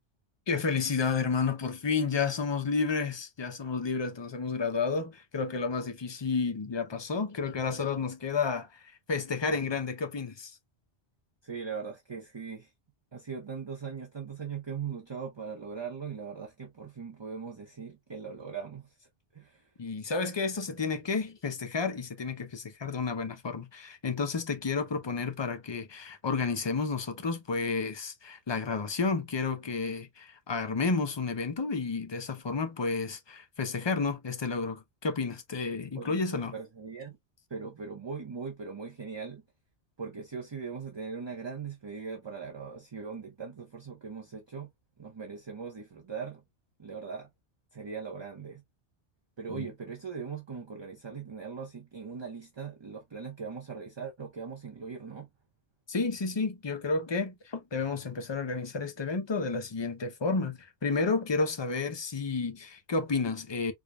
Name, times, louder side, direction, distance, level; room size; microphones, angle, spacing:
voice 1, 0.5-10.6 19.8-36.5 49.5-49.7 55.9-63.7, left 4 dB, 35° left, 0.5 m, -31 dB
voice 2, 11.4-12.7 13.1-19.7 36.0-37.2 37.5-39.4 40.0-44.7 45.0-46.4 46.8-47.3 47.7-48.6 49.4-55.3, right 5 dB, 30° right, 0.6 m, -40 dB
4.8 x 2.5 x 2.2 m
omnidirectional pair, 1.1 m